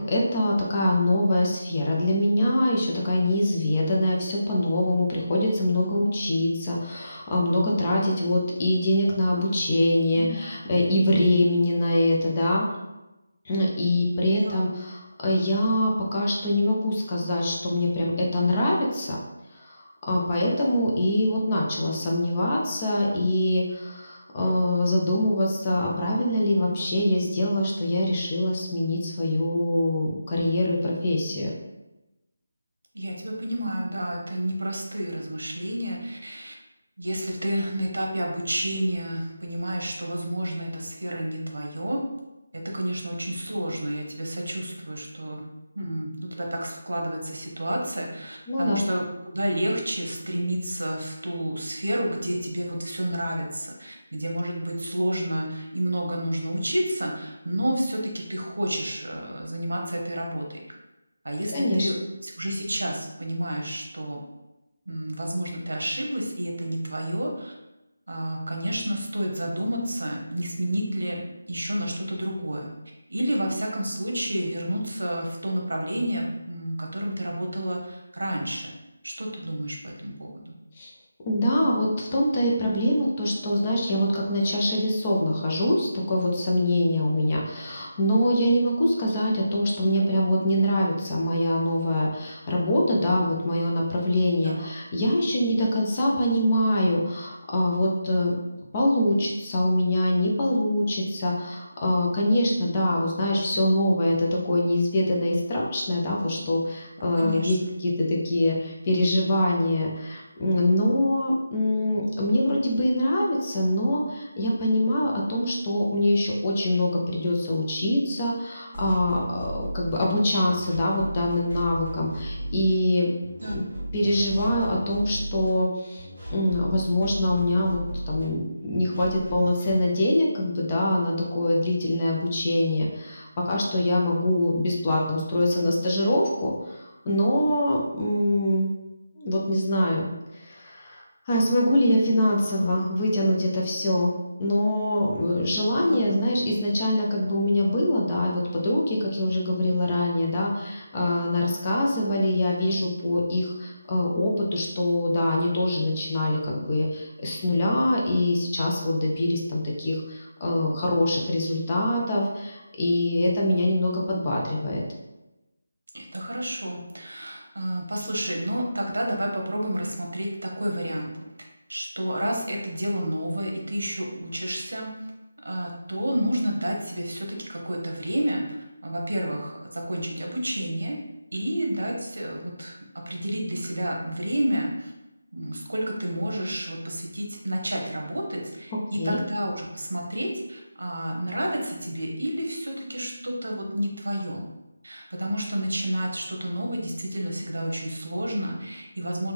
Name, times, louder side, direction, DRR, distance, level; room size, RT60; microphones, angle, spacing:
voice 1, 0.0-12.6 13.5-19.2 19.5-31.5 48.5-48.8 61.5-61.9 80.8-80.9 81.2-98.3 98.7-123.1 123.5-123.6 123.9-127.8 128.1-138.7 139.2-140.1 140.4-144.1 144.4-164.8 188.9-189.2, left 1 dB, 15° left, -3 dB, 0.4 m, -24 dB
voice 2, 10.1-10.6 14.4-14.7 32.9-36.5 37.0-42.0 42.5-45.4 45.8-60.6 61.2-64.2 64.9-67.5 68.1-71.2 71.5-72.7 73.1-78.7 79.0-80.6 94.4-94.7 107.1-107.5 123.4-123.7 145.7-146.3 165.9-171.2 171.7-174.9 175.4-181.0 181.3-184.9 185.3-194.5 194.8-199.3, right 1 dB, 85° right, 1 dB, 0.8 m, -30 dB
sound 1, 118.7-120.0 120.4-122.7 123.2-125.5 126.0-128.2 128.7-129.8, right 1 dB, 15° right, 1.3 m, -35 dB
3.4 x 2.1 x 3.2 m, 0.96 s
figure-of-eight pair, 180°, 0 cm